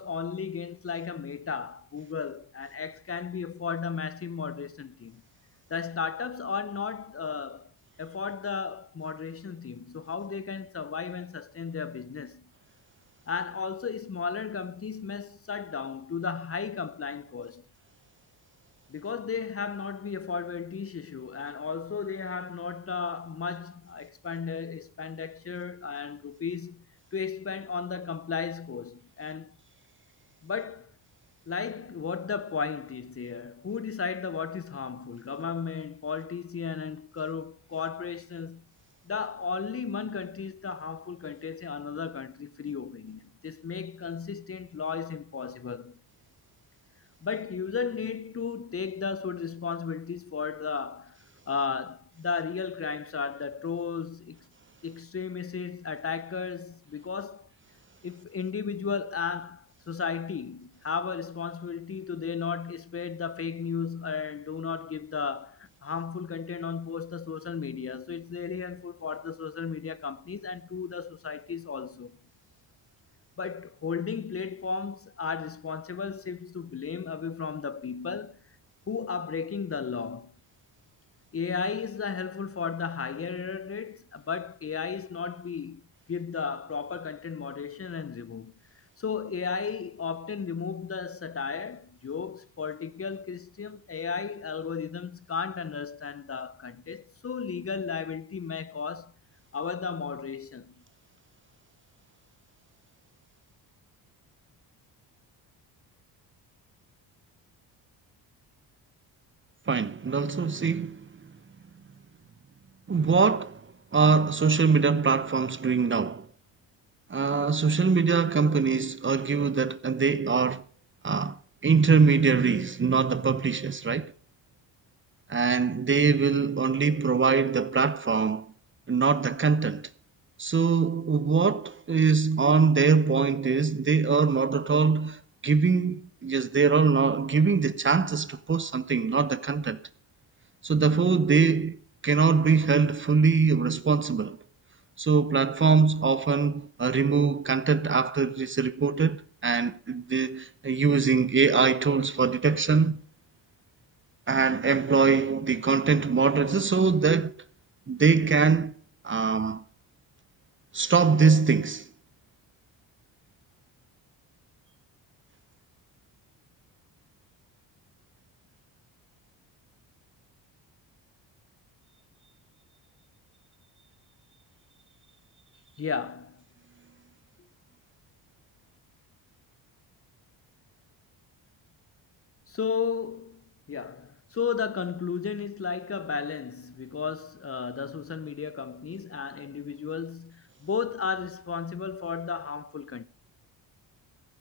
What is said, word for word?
Only gains like a Meta, Google, and X can be afford the massive moderation team. The startups are not uh, afford the moderation team, so how they can survive and sustain their business? And also, smaller companies may shut down to the high compliance cost because they have not the affordability issue, and also they have not uh, much expanded expenditure and rupees to expend on the compliance cost. And but like what the point is here? Who decide the what is harmful? Government, politician, and cor- corporations. The only one country is the harmful contains another country free opinion. This make consistent law is impossible. But user need to take the sort of responsibilities for the uh, the real crimes are the trolls, ex- extremists, attackers. Because if individual and society have a responsibility to they not spread the fake news and do not give the harmful content on post the social media, so it's really helpful for the social media companies and to the societies also. But holding platforms are responsible shifts to blame away from the people who are breaking the law. A I is the helpful for the higher error rates, but A I is not be give the proper content moderation and remove. So A I often remove the satire, jokes, political criticism. A I algorithms can't understand the context, so legal liability may cost our the moderation. Fine. And also, see what are social media platforms doing now? Uh, social media companies argue that they are uh, intermediaries, not the publishers, right? And they will only provide the platform, not the content. So, what is on their point is they are not at all giving, yes, they are all not giving the chances to post something, not the content. So therefore they cannot be held fully responsible. So platforms often uh, remove content after it is reported, and they using A I tools for detection and employ the content moderators so that they can um, stop these things. Yeah. So, yeah. So the conclusion is like a balance because uh, the social media companies and individuals both are responsible for the harmful content.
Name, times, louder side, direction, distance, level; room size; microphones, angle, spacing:
voice 1, 0.0-5.2 5.7-7.7 8.0-12.5 13.3-17.7 18.9-26.8 27.1-29.5 30.4-30.9 31.5-38.6 39.1-46.0 47.2-51.2 51.5-54.4 54.8-57.5 58.0-72.2 73.4-78.4 78.9-80.3 81.3-85.8 86.1-88.5 89.0-99.1 99.5-100.7 175.8-176.4 182.5-183.4 183.7-193.0, left 6 dB, 30° left, 0.8 m, -34 dB
voice 2, 109.7-111.1 112.9-113.6 113.9-116.3 117.1-120.6 121.0-121.4 121.6-124.1 125.3-128.4 128.9-129.9 130.4-139.8 140.6-141.8 142.0-144.4 145.0-153.0 154.3-157.3 157.9-158.7 159.0-159.6 160.7-161.9, right 5 dB, 25° right, 0.8 m, -23 dB
16.0 x 9.5 x 5.3 m
supercardioid pair, 65°, 47 cm